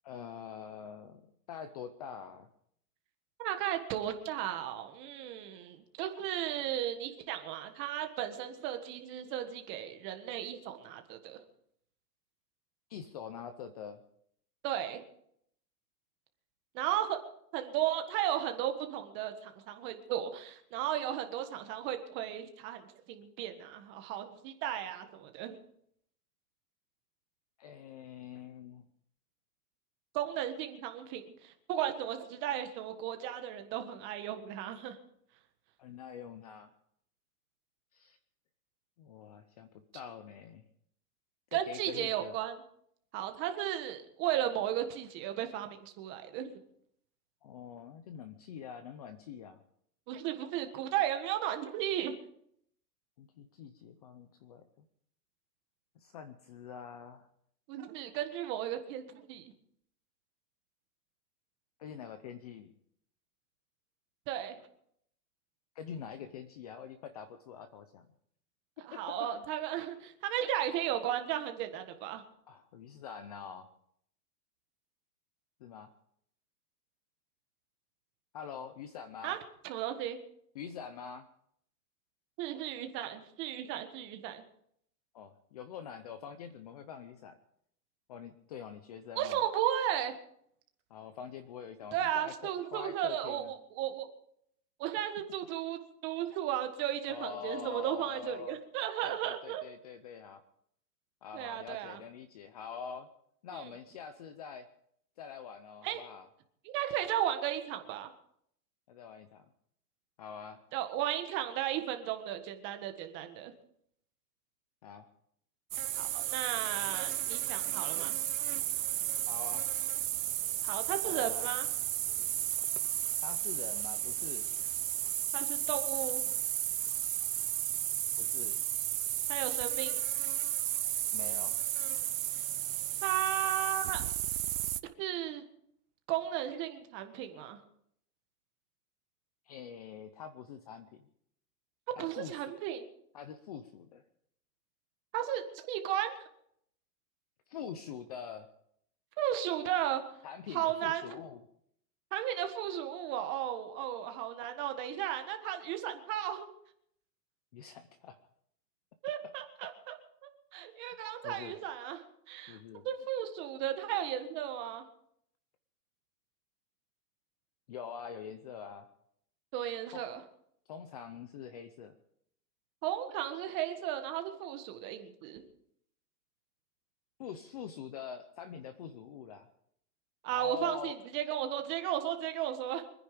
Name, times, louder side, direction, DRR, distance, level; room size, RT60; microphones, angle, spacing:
voice 1, 0.0-2.5 12.9-14.0 27.6-28.8 35.8-36.7 37.9-38.2 39.0-40.7 41.5-42.4 47.4-49.6 53.2-54.8 56.0-57.3 61.8-62.7 65.7-68.1 68.9-69.5 72.5-73.7 75.6-75.9 78.3-79.4 80.5-81.3 85.1-87.4 88.1-89.4 90.9-93.5 97.1-98.6 99.0-100.4 101.2-103.1 103.4-104.7 105.2-106.3 108.9-109.5 110.2-110.6 114.8-115.1 119.3-119.7 121.0-121.5 123.2-124.5 128.2-128.6 131.1-131.6 139.5-141.1 142.0-142.5 143.1-144.0 147.5-148.5 150.2-151.5 157.5-158.2 161.2-161.6 162.5-162.8 167.7-168.9 169.9-170.0 170.7-171.9 177.2-179.5 180.3-180.9, left 7 dB, 25° left, 10 dB, 0.6 m, -45 dB
voice 2, 3.4-11.4 14.6-15.0 16.7-17.2 17.5-22.8 23.1-25.6 30.1-35.0 41.5-42.5 43.1-46.5 50.1-52.1 57.7-59.5 64.3-64.6 68.9-72.2 79.2-79.4 79.6-80.2 82.4-84.4 89.1-90.2 91.9-93.4 93.7-94.1 94.8-99.6 101.3-102.0 103.5-103.7 105.8-106.0 106.6-108.1 110.7-113.5 116.0-118.2 120.6-121.7 125.3-126.2 129.3-130.0 133.0-134.0 135.0-135.4 136.1-137.6 142.0-142.8 145.1-146.1 149.2-150.0 150.5-151.0 152.1-156.5 159.0-159.9 160.2-162.6 162.8-164.8 169.5-170.2 172.8-175.5 180.2-182.8, right 11 dB, 25° right, 7 dB, 1.6 m, -35 dB
sound 1, 115.7-134.8, right 14 dB, 55° right, 0.7 m, -33 dB
25.5 x 10.0 x 5.1 m, 0.69 s
hypercardioid pair, 160°, 48 cm